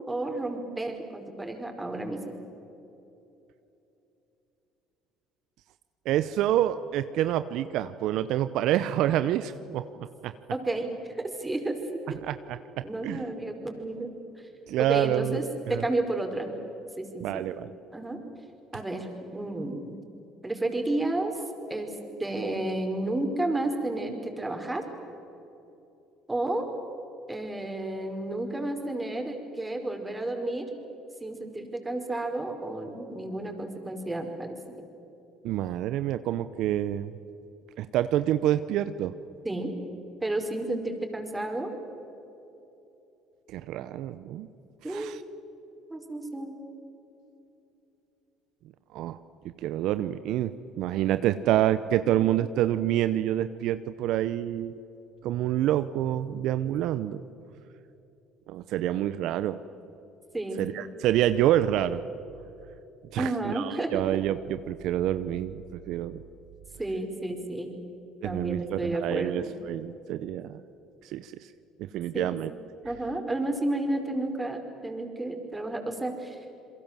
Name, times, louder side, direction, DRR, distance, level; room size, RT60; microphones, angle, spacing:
voice 1, 0.1-2.2 10.5-12.2 12.8-14.1 14.8-15.4 15.7-16.5 17.0-17.4 17.9-18.2 18.7-20.0 20.4-21.4 21.7-21.9 22.2-24.8 26.3-26.7 27.3-30.6 31.2-34.5 39.4-39.7 40.2-41.7 44.8-45.2 45.9-46.5 60.3-60.6 63.2-64.0 66.8-67.7 68.2-69.5 72.1-72.3 72.8-76.4, right 2 dB, 15° right, 4 dB, 5.0 m, -31 dB
voice 2, 6.1-10.3 12.2-13.2 14.7-15.4 15.7-15.8 17.2-17.7 35.4-37.1 37.8-39.1 43.5-44.5 44.9-45.2 48.9-49.2 49.6-54.8 55.2-57.2 58.5-59.6 60.6-62.0 63.1-66.2 68.2-70.6 71.0-71.4 71.8-72.5, right 12 dB, 70° right, 12 dB, 0.7 m, -27 dB
28.5 x 22.5 x 7.6 m, 2.9 s
hypercardioid pair, 70°, 0 cm